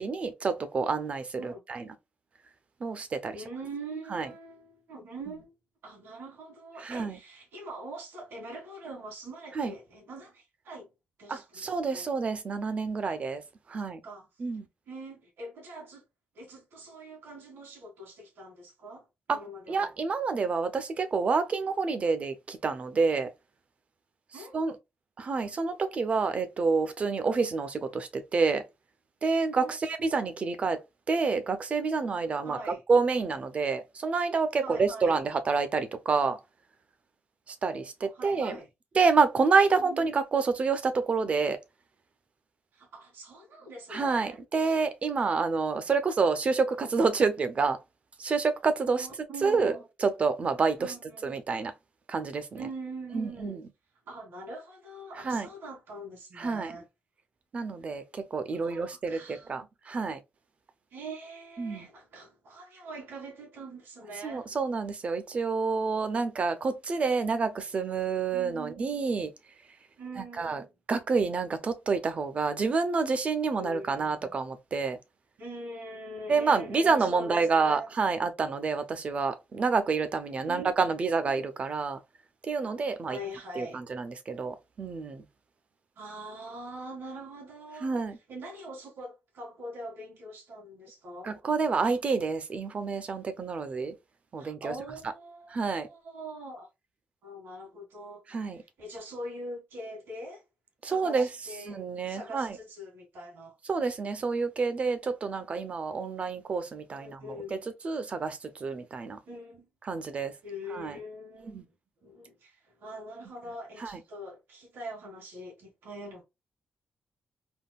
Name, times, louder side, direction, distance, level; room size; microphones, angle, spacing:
voice 1, 0.0-1.8 2.8-3.4 4.1-4.3 6.8-7.2 9.6-9.7 11.3-13.4 13.7-14.0 14.4-14.6 19.3-19.4 19.7-23.3 24.5-24.7 25.2-28.6 29.2-30.8 31.1-32.6 32.9-36.4 37.5-38.6 39.0-41.6 43.9-47.8 48.2-49.1 49.4-49.7 50.0-50.9 51.2-51.7 52.1-52.6 53.1-53.6 55.2-55.5 56.4-56.7 57.5-60.2 61.6-61.9 64.2-69.3 70.4-70.6 70.9-75.0 76.3-82.0 82.4-83.2 83.6-85.2 87.8-88.2 91.2-93.9 94.3-94.7 95.5-95.9 98.3-98.6 100.8-101.3 101.7-102.6 103.7-107.2 107.5-107.6 107.8-109.2 109.9-110.3 110.7-111.0 111.5-111.6 113.8-113.9, right 4 dB, 35° right, 0.5 m, -28 dB
voice 2, 3.3-5.5 5.8-10.9 11.2-12.1 13.8-14.4 14.8-16.0 16.3-19.9 24.3-24.7 29.5-29.8 32.4-32.8 34.6-35.2 38.0-38.7 39.8-40.0 42.7-44.4 49.0-49.8 50.8-51.3 52.5-53.6 54.0-56.9 58.5-59.7 60.9-64.5 68.3-69.0 70.0-70.8 73.6-74.4 75.4-77.9 80.4-80.7 83.1-83.8 85.9-91.4 94.4-96.7 97.2-100.4 100.8-101.8 102.1-103.5 106.9-107.5 109.2-109.7 110.4-111.6 112.0-116.2, right 1 dB, 75° right, 1.6 m, -43 dB
3.6 x 2.2 x 2.3 m
wide cardioid pair, 155°, 4 cm